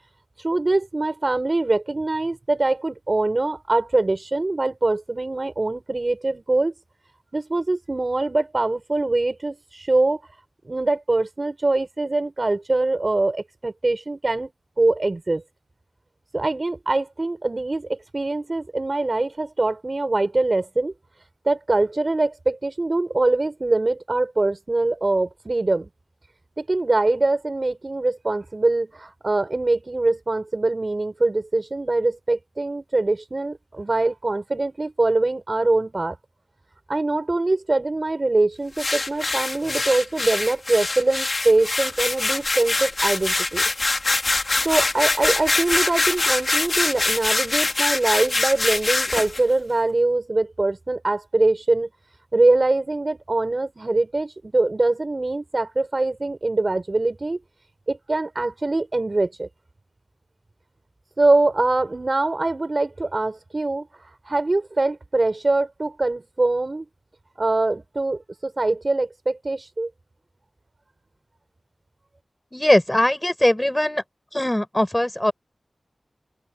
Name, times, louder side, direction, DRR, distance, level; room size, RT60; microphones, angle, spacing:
voice 1, 0.4-6.7 7.3-10.2 10.6-14.5 14.8-15.4 16.3-20.9 21.5-25.9 26.6-36.2 36.9-43.7 44.6-51.9 52.3-57.4 57.9-59.5 61.2-63.9 64.3-66.9 67.4-69.9, right 2 dB, 45° right, 6.9 m, -23 dB
sound 1, 38.8-49.4, left 2 dB, 50° left, 3.3 m, -24 dB
voice 2, 72.5-74.0 74.3-75.3, left 1 dB, 15° left, 5.3 m, -20 dB
open air
wide cardioid pair, 65°, 0 cm